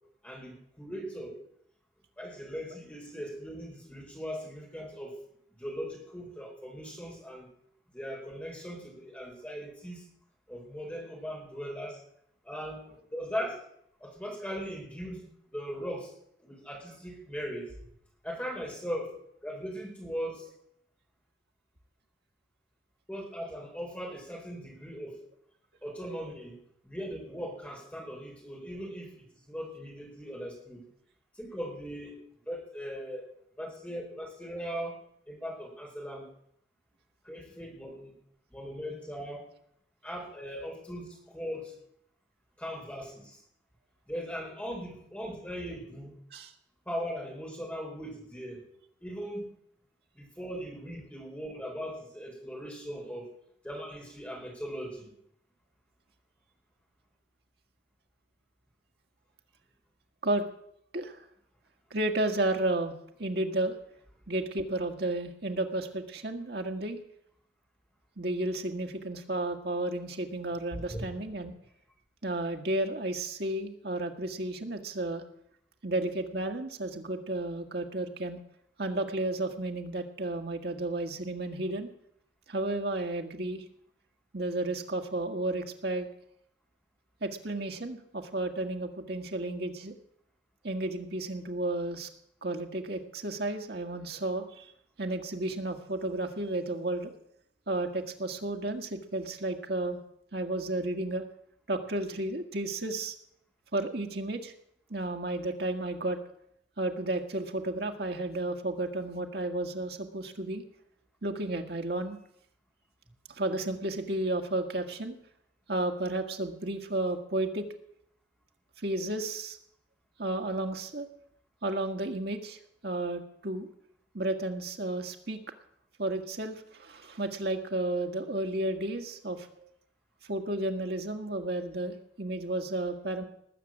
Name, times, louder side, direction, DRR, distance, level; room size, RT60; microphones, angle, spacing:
voice 1, 0.2-1.4 2.2-5.1 5.6-7.5 7.9-10.0 10.5-12.0 12.4-13.6 14.0-15.2 15.5-16.1 16.4-17.8 18.2-20.5 23.1-25.2 25.8-26.6 26.8-30.8 31.4-33.2 33.6-36.3 37.2-38.1 38.5-39.5 40.0-41.8 42.6-43.4 44.1-46.2 46.9-48.6 49.0-49.5 50.2-53.3 53.6-55.1 70.7-71.0, equal, 10° left, -1 dB, 4.2 m, -39 dB
voice 2, 61.9-62.9 63.2-63.7 64.3-67.0 68.2-71.5 72.2-75.2 75.8-78.4 78.8-81.9 82.5-83.6 84.3-86.1 87.2-89.9 90.6-92.1 92.4-94.7 95.0-97.1 97.7-100.0 100.3-101.2 101.7-103.2 103.7-104.5 104.9-106.2 106.8-110.6 111.2-112.2 113.3-115.2 115.7-117.7 118.8-119.6 120.2-121.1 121.6-123.7 124.1-125.4 126.0-129.7 130.2-133.2, right 2 dB, 65° right, 4 dB, 1.9 m, -32 dB
20.0 x 7.7 x 7.4 m, 0.71 s
head